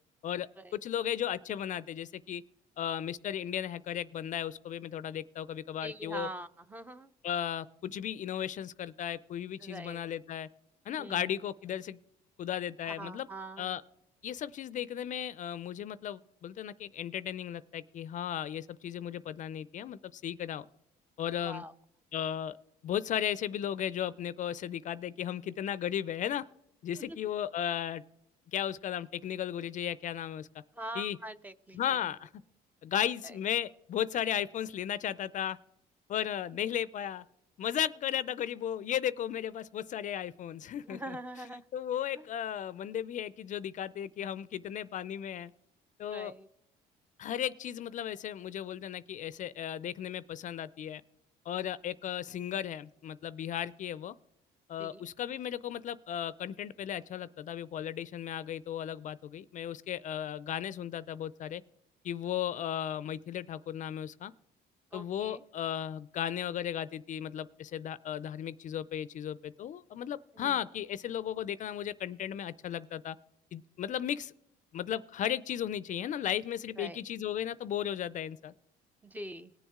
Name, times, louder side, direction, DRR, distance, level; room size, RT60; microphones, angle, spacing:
voice 1, 0.2-2.4 2.8-6.3 7.2-10.5 10.9-12.0 12.4-13.3 13.6-13.8 14.2-20.7 21.2-21.6 22.1-22.6 22.8-26.5 26.8-28.0 28.5-30.5 31.0-31.2 31.7-32.3 32.8-35.6 36.1-37.2 37.6-41.2 41.7-45.5 46.0-46.3 47.2-51.0 51.5-54.2 54.7-61.6 62.0-64.3 64.9-73.2 73.5-74.3 74.7-78.5, left 10 dB, 50° left, 18 dB, 0.4 m, -35 dB
voice 2, 5.8-7.1 9.6-10.0 11.0-11.4 12.9-13.8 21.4-21.7 27.0-27.2 30.7-32.0 33.2-33.4 40.8-41.6 42.1-42.3 46.1-46.5 54.8-55.0 64.9-65.4 70.3-70.6 76.8-77.0 79.0-79.5, right 1 dB, 10° right, 12 dB, 0.5 m, -43 dB
19.0 x 7.1 x 3.6 m, 0.80 s
cardioid pair, 110°, 17 cm